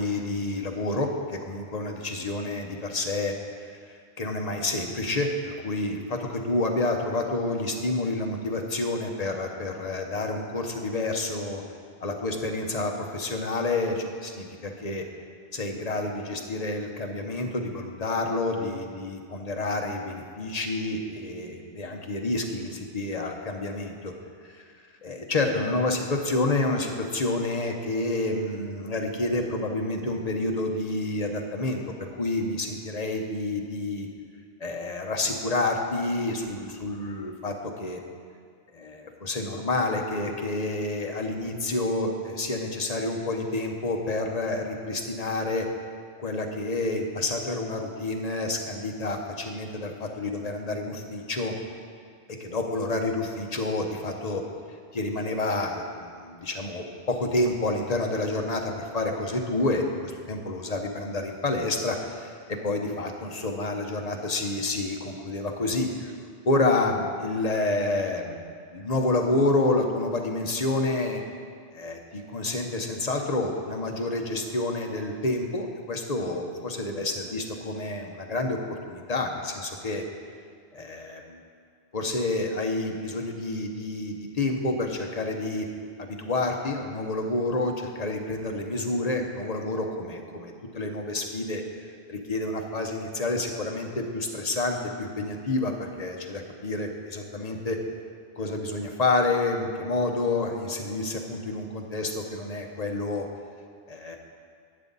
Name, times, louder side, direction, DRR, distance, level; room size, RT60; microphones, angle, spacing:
voice 1, 0.0-3.3 3.6-3.7 4.2-11.6 12.0-15.0 15.5-24.1 24.5-24.6 25.0-34.1 34.6-38.0 38.7-45.6 46.2-51.5 52.4-54.4 54.9-66.1 66.4-71.2 71.7-78.6 78.9-80.0 80.7-81.4 81.9-85.7 86.0-91.6 92.1-97.8 98.4-103.2 103.9-104.2, left 2 dB, 40° left, 2 dB, 1.0 m, -29 dB
11.0 x 8.4 x 4.0 m, 2.1 s
omnidirectional pair, 1.1 m